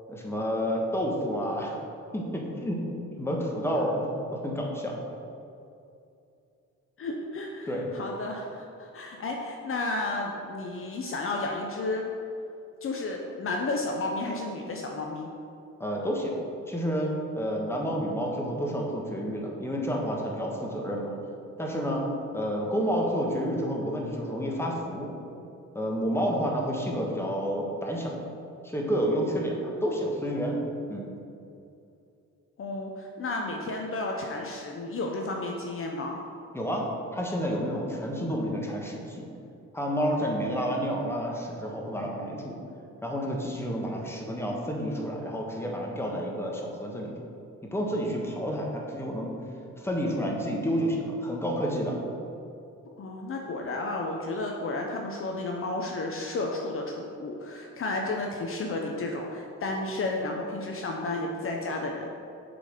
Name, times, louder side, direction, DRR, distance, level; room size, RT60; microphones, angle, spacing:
voice 1, 0.1-1.7 2.1-4.1 4.3-5.0 7.7-7.9 15.8-16.3 16.7-17.1 17.3-21.1 21.6-22.0 22.3-25.1 25.7-28.3 28.6-30.6 30.9-31.1 36.5-36.9 37.1-39.3 39.7-42.6 43.0-47.2 47.7-49.3 49.8-52.0, equal, 10° left, -1 dB, 1.2 m, -30 dB
voice 2, 7.0-12.0 12.8-15.3 32.6-36.2 53.0-62.1, left 2 dB, 45° left, 1 dB, 0.7 m, -32 dB
6.6 x 4.0 x 5.1 m, 2.6 s
cardioid pair, 90°, 30 cm